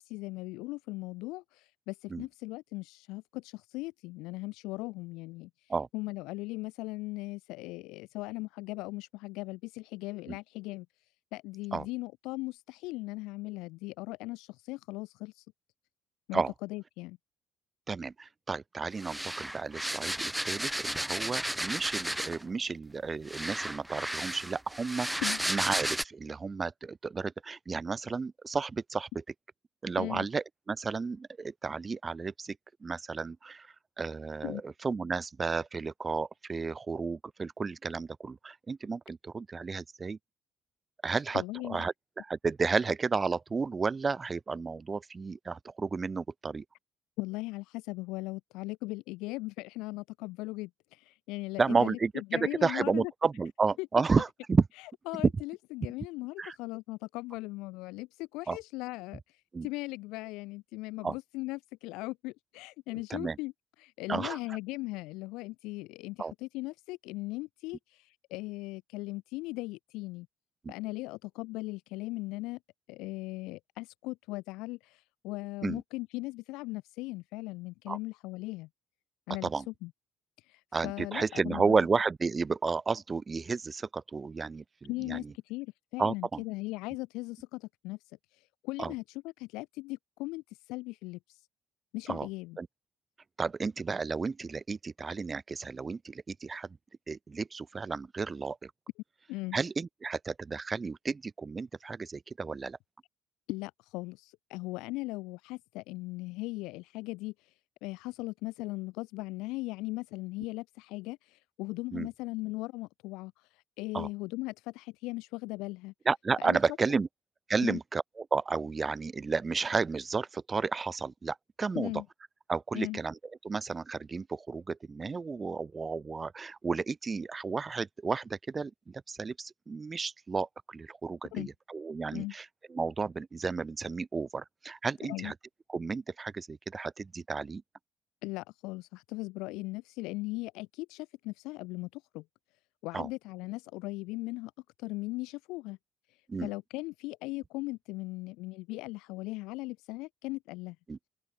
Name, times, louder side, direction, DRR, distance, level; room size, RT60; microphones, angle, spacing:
voice 1, 0.0-15.5 16.3-17.2 25.2-25.4 30.0-30.3 34.4-34.6 41.1-41.9 47.2-53.1 53.8-53.9 54.8-70.3 70.7-72.6 72.9-78.7 79.3-79.9 80.4-81.8 84.9-91.5 91.9-92.6 99.3-99.6 103.5-115.9 116.4-116.6 117.6-117.8 121.7-122.1 122.7-123.0 131.3-131.5 132.1-132.3 135.0-135.3 138.2-142.2 142.8-144.5 144.8-145.8 146.1-150.8, left 21 dB, 75° left, 1.4 m, -39 dB
voice 2, 17.9-25.2 25.5-29.1 29.8-32.6 32.8-33.7 34.0-40.2 41.0-41.4 41.7-46.6 51.6-54.6 56.4-56.6 58.5-58.6 59.5-59.7 61.0-61.2 63.1-63.4 64.1-64.4 66.2-66.3 70.6-70.7 75.6-75.8 77.9-78.0 79.4-79.6 80.7-85.3 86.0-86.4 88.8-88.9 92.1-92.3 92.6-92.7 93.4-96.7 97.1-98.7 99.5-102.8 111.9-112.1 113.9-114.1 116.1-117.1 117.5-121.9 122.5-123.2 123.4-132.5 132.7-135.3 135.7-137.6 142.9-143.1 146.3-146.5 150.9-151.0, right 4 dB, 35° right, 3.8 m, -32 dB
sound 1, 19.0-22.5 23.3-26.0, right 1 dB, 5° right, 3.8 m, -33 dB
open air
hypercardioid pair, 50°, 0 cm